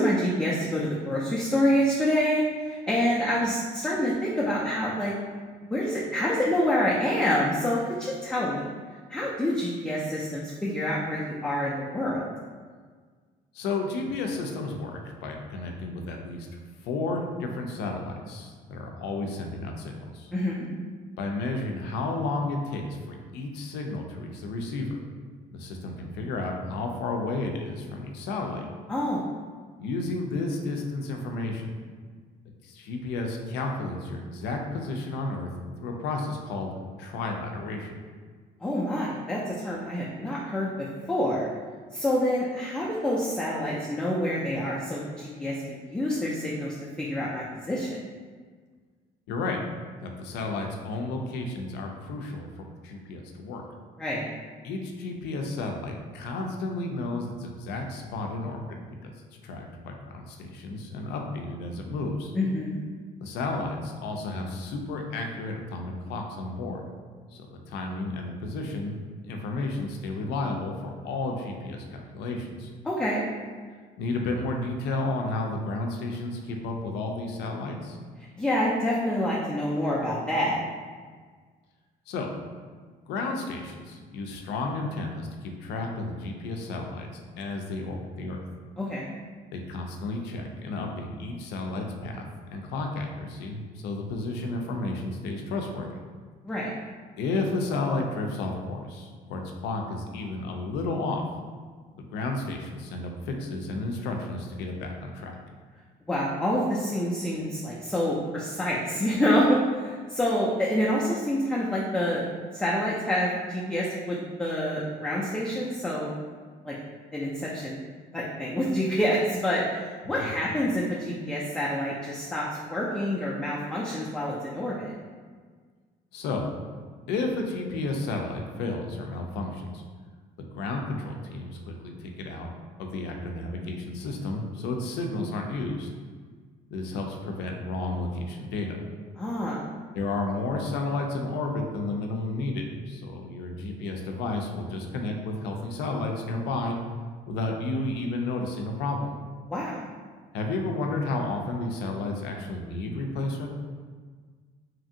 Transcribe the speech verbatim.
My G P S to go to the grocery store yesterday, and I was starting to think about how, like, where does it, how does it know where I am? So, could you tell me, how do G P S systems figure out where you are in the world? So, G P S systems work by connecting with at least four different satellites that are always sending out signals. Hmm. By measuring how long it takes for each signal to reach the receiver, the system can figure out how far away it is from each satellite. Oh, Using this distance information, the G P S calculates your exact position on Earth through a process called trilateration. oh my, that's a term I have not heard before. So then, how do those satellites know where they are so the G P S can use their signals to figure out my position? You're right that the satellite's own locations are crucial for G P S to work. Right. Each G P S satellite constantly knows its exact spot in orbit because it's tracked by ground stations and updated as it moves. Hmm. The satellites also have super accurate atomic clocks on board, so the timing and the position information stay reliable for all G P S calculations. Okay. Need a bit more detail on how the ground stations keep up with all these satellites? Yeah, I'd definitely like to know more about that. So, ground stations use strong antennas to keep track of the G P S satellites as they orbit the Earth. Okay. They constantly check and update each satellite's path and clock accuracy so the position information stays trustworthy. Right. If the satellite drifts off course or its clock is even a little off, the ground stations send up fixes and instructions to get it back on track. Wow, all of this seems seems like so precise, you know? So, and it also seems kind of like the satellites have G P S with the ground station, so like an inception type thing with G P S. But what happens if a G P S satellite just stops working or malfunctions while it's in orbit? So, if a G P S satellite fails or malfunctions, the ground control teams quickly take it out of the active navigation system so its signals aren't used. This helps prevent wrong location data. Ah, There are more satellites in orbit than the minimum needed, so your G P S device will just connect with healthy satellites nearby without you even noticing a problem. wow. Have you ever wondered how often these satellites actually need replacement?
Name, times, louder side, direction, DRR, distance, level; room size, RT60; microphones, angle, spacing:
voice 1, 0.0-5.1 5.7-8.6 9.1-12.2 20.3-20.7 28.9-29.2 38.6-40.7 41.1-41.5 41.9-48.0 54.0-54.3 62.3-62.8 72.8-73.2 78.4-80.6 88.8-89.1 96.4-96.7 106.1-112.2 112.5-116.1 116.6-116.8 117.1-117.8 118.1-124.9 139.2-139.6 149.5-149.8, equal, 5° left, -6 dB, 0.4 m, -27 dB
voice 2, 13.5-14.9 15.2-16.5 16.8-20.3 21.2-25.0 25.5-28.6 29.8-31.7 32.6-35.5 35.8-36.7 37.0-37.9 49.3-49.6 50.0-53.6 54.6-58.8 59.4-62.3 63.2-66.8 67.3-69.0 69.3-72.7 74.0-78.0 82.1-82.3 83.1-88.4 89.5-92.2 92.5-95.9 97.2-101.2 102.0-105.3 120.2-120.3 126.1-126.4 127.1-129.8 130.5-132.5 132.8-135.9 136.7-138.8 139.9-146.8 147.3-149.1 150.3-153.5, left 2 dB, 85° left, 2 dB, 0.4 m, -32 dB
2.8 x 2.4 x 2.6 m, 1.5 s
cardioid pair, 110°, 17 cm